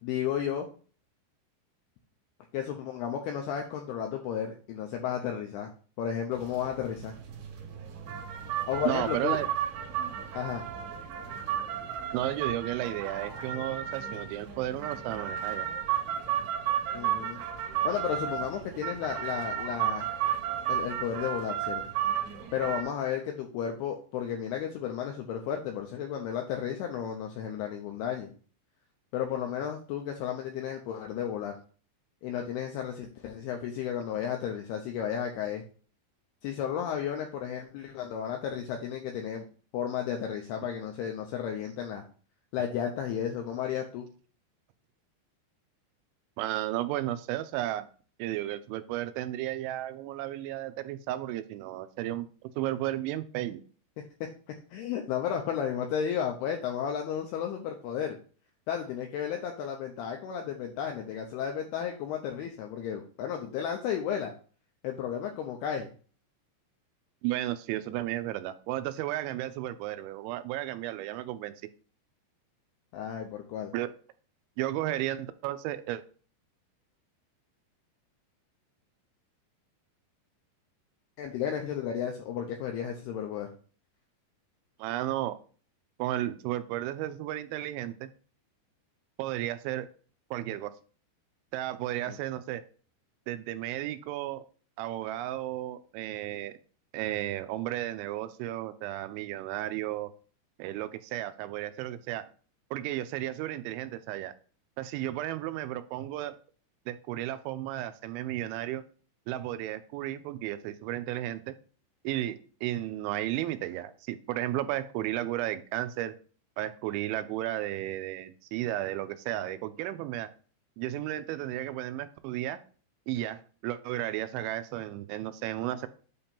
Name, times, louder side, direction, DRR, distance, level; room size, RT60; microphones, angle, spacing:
voice 1, 0.0-0.7 2.5-5.7 6.0-7.1 8.6-9.4 10.3-10.7 16.9-17.4 17.8-20.3 20.7-21.8 22.5-28.3 29.1-31.5 32.2-35.6 36.4-39.5 39.7-42.0 42.5-44.1 54.7-58.2 58.7-64.3 64.8-65.9 72.9-73.7 81.2-83.5 92.1-92.2, left 8 dB, 85° left, 3 dB, 2.3 m, -33 dB
sound 1, 6.3-22.8, right 10 dB, 65° right, 2.8 m, -33 dB
voice 2, 8.9-9.5 12.1-15.7 46.4-47.9 48.2-53.6 67.2-71.5 73.7-73.9 74.6-76.0 84.8-85.4 86.0-88.1 89.2-89.9 90.3-90.7 91.5-92.6 93.3-94.4 94.8-96.5 96.9-100.1 100.6-102.3 102.7-104.3 104.8-106.4 106.9-108.8 109.3-111.6 112.0-116.1 116.6-120.3 120.8-122.6 123.1-125.9, right 14 dB, 85° right, 11 dB, 2.9 m, -33 dB
8.5 x 2.8 x 5.2 m, 0.40 s
omnidirectional pair, 5.4 m